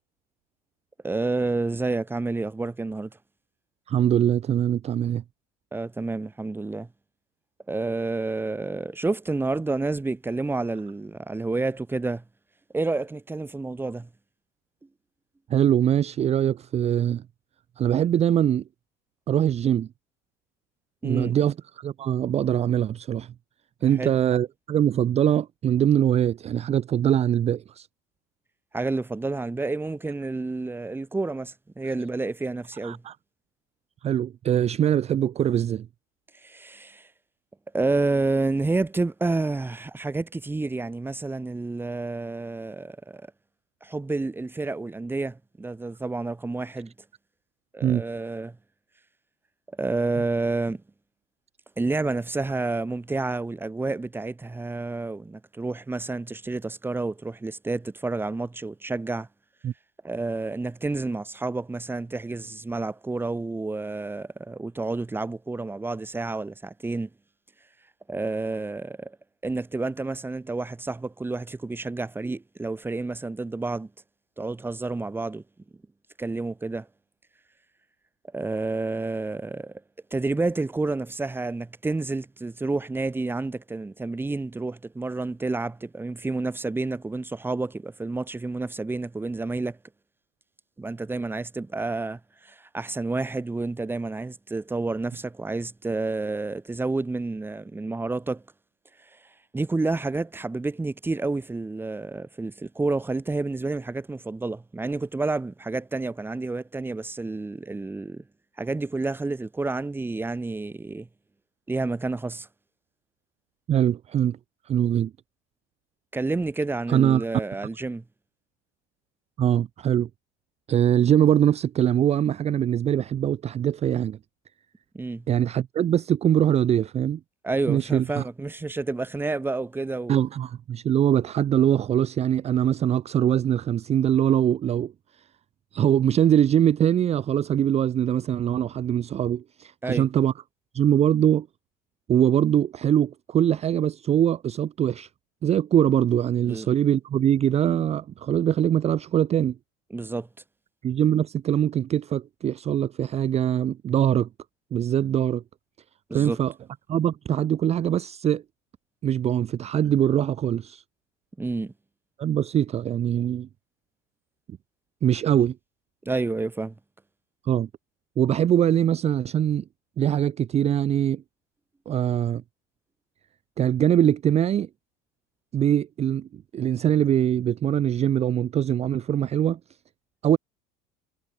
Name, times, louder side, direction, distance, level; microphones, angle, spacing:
voice 1, 1.0-3.1 5.7-6.9 7.7-12.2 12.7-14.1 21.0-21.3 24.0-24.2 28.7-33.0 36.4-37.1 37.7-43.2 43.8-46.9 47.7-48.6 49.8-50.8 51.8-59.3 60.0-67.1 68.1-69.2 69.4-73.9 74.4-75.4 76.2-76.9 78.3-79.7 80.1-89.8 90.8-98.4 99.5-108.2 108.6-111.1 111.7-112.5 116.1-118.0 124.9-125.2 127.4-130.2 139.8-140.1 146.4-146.7 149.9-150.3 156.1-156.4 161.4-161.7 166.0-166.7, right 3 dB, 10° right, 1.0 m, -29 dB
voice 2, 3.9-5.2 15.5-17.2 17.8-18.6 19.3-19.9 21.0-23.3 23.8-27.9 32.8-33.1 34.0-35.9 47.8-48.0 59.6-59.7 113.7-114.4 114.7-115.1 116.9-117.2 119.4-120.1 120.7-124.2 125.3-127.2 127.7-128.2 130.1-134.9 135.7-140.3 140.7-141.5 142.1-145.1 145.4-149.6 150.8-154.3 154.7-155.4 156.1-156.5 156.9-158.4 159.0-160.8 162.2-163.5 165.0-165.6 167.5-167.7 168.2-169.6 170.0-171.2 171.9-172.4 173.6-174.7 175.5-176.3 176.5-179.6 180.2-180.4, right 10 dB, 30° right, 0.5 m, -22 dB
supercardioid pair, 110°, 21 cm